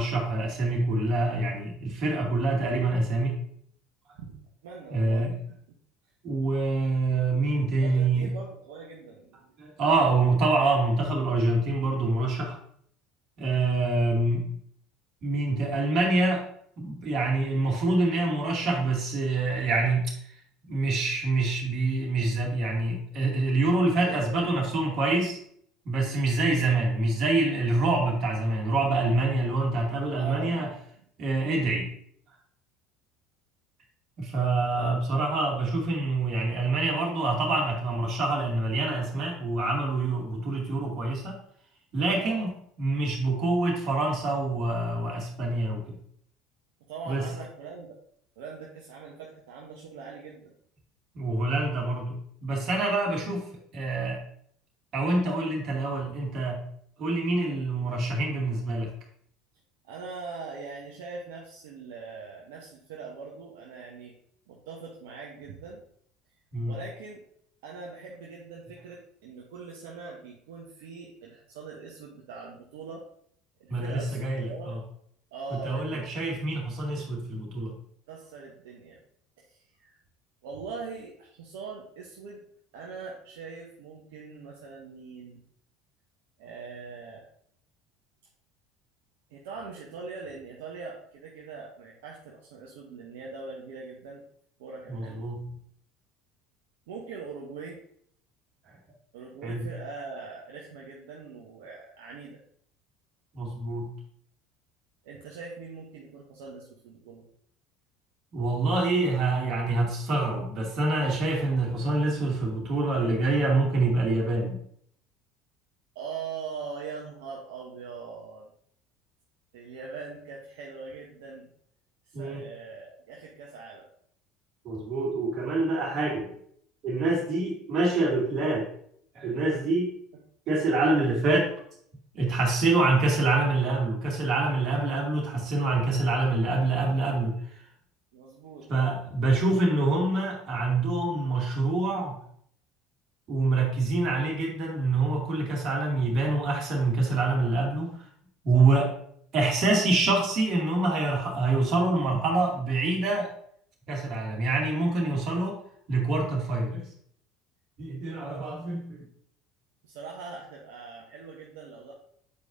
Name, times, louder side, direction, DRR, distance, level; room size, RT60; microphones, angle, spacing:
voice 1, 0.0-3.4 4.9-5.3 6.2-8.3 9.6-12.6 13.4-14.5 15.2-16.5 16.8-20.4 20.7-25.4 25.9-30.7 31.2-31.9 34.2-41.4 41.9-42.5 42.8-45.9 47.1-47.3 51.1-53.5 53.7-54.2 54.9-56.6 57.0-58.9 66.5-66.7 73.7-74.8 75.5-77.7 94.9-95.4 99.4-99.7 103.3-103.9 108.3-114.6 122.1-122.4 124.6-126.4 126.8-128.7 129.1-129.9 130.5-131.5 132.1-137.4 138.7-142.2 143.3-148.0 148.4-148.9 149.3-153.3 153.9-155.6 155.9-156.8 157.8-159.0, right 2 dB, 50° right, -1 dB, 2.3 m, -26 dB
voice 2, 4.2-5.3 7.8-9.6 23.9-24.8 26.0-26.2 30.2-30.7 34.7-35.0 42.1-42.5 46.8-48.0 48.4-50.5 59.8-64.1 64.5-65.8 66.6-67.2 67.6-73.1 73.6-74.8 75.3-76.1 78.1-79.0 79.4-80.0 80.4-82.4 82.7-85.4 86.4-87.2 89.3-94.2 94.6-95.2 96.9-97.8 99.1-102.4 105.0-107.2 115.9-118.5 119.5-121.5 122.1-123.9 138.1-138.7 148.5-148.7 159.8-161.9, right 4 dB, 75° right, -2 dB, 1.0 m, -42 dB
8.4 x 4.9 x 2.7 m, 0.66 s
hypercardioid pair, 70°, 0 cm